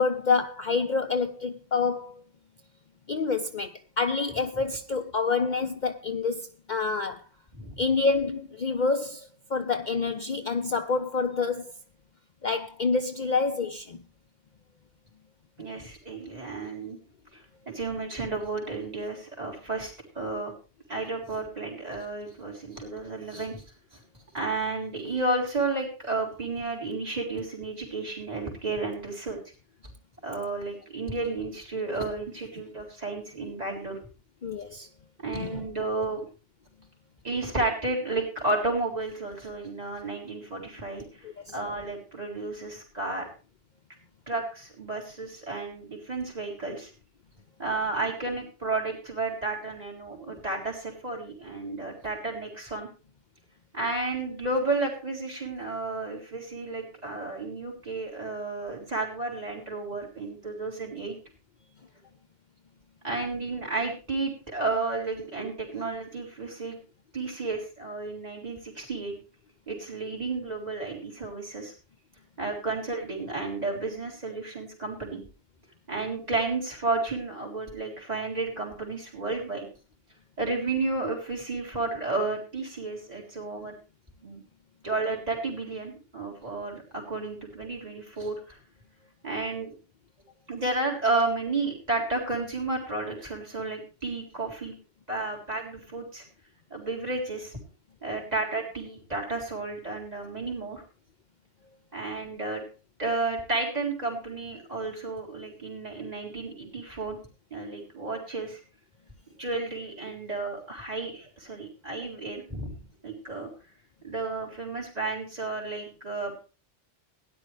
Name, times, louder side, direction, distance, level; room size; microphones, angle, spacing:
voice 1, 0.0-2.2 3.1-7.2 7.8-11.7 12.4-14.0 34.4-34.9 35.3-35.6 41.2-41.6, left 4 dB, 45° left, 0.7 m, -28 dB
voice 2, 15.6-17.0 17.3-20.5 20.9-23.6 23.9-24.0 24.3-29.4 30.2-34.0 35.2-36.2 37.2-43.3 44.3-46.9 47.6-52.9 53.7-61.2 63.0-66.8 67.1-69.2 69.7-71.7 72.4-75.2 75.9-79.7 80.4-83.8 84.2-84.4 84.8-88.6 89.2-89.7 90.5-94.7 95.1-96.3 96.7-97.6 98.0-100.8 101.9-102.6 103.0-107.2 107.5-108.6 109.4-112.8 113.0-113.5 114.0-116.3, right 3 dB, 35° right, 3.9 m, -32 dB
17.0 x 11.0 x 3.3 m
omnidirectional pair, 1.2 m